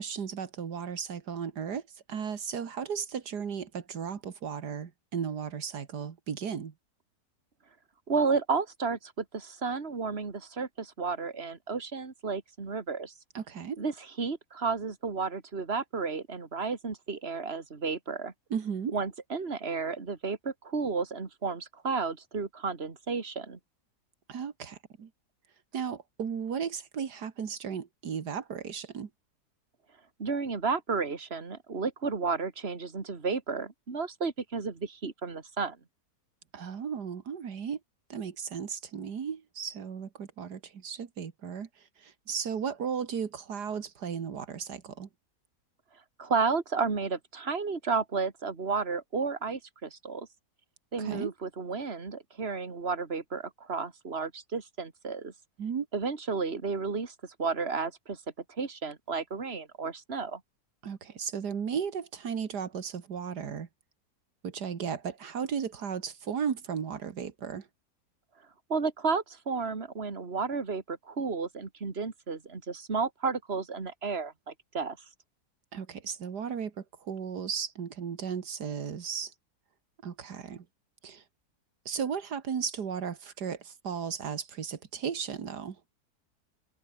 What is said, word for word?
Questions about the water cycle on Earth. Uh, so, how does the journey of a drop of water in the water cycle begin? Well, it all starts with the sun warming the surface water in oceans, lakes, and rivers. Okay. This heat causes the water to evaporate and rise into the air as vapor. Mm-hmm. Once in the air, the vapor cools and forms clouds through condensation. Okay. Now, what exactly happens during evaporation? During evaporation, liquid water changes into vapor, mostly because of the heat from the sun. Oh, all right. That makes sense to me. So, liquid water changes to vapor. So, what role do clouds play in the water cycle? Clouds are made of tiny droplets of water or ice crystals. They Okay. move with wind, carrying water vapor across large distances. Eventually, they release this water as precipitation, like rain or snow. Okay, so they're made of tiny droplets of water, which I get, but how do the clouds form from water vapor? Well, the clouds form when water vapor cools and condenses into small particles in the air, like dust. Okay, so the water vapor cools and condenses. Okay. So what happens to water after it falls as precipitation, though?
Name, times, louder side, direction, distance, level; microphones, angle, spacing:
voice 1, 0.0-1.8 2.1-6.7 13.3-13.8 18.5-18.9 24.3-25.1 25.7-29.1 36.5-37.8 38.1-41.7 42.0-45.1 51.0-51.3 55.6-55.9 60.8-63.7 64.4-67.7 75.7-79.3 80.0-80.6 81.0-81.2 81.9-85.8, right 7 dB, 85° right, 2.2 m, -35 dB
voice 2, 8.1-13.1 13.8-18.3 18.9-23.6 30.2-35.8 46.2-50.3 50.9-55.3 55.9-57.1 57.4-58.2 58.5-60.4 68.7-75.0, right 4 dB, 40° right, 2.6 m, -32 dB
omnidirectional pair, 1.7 m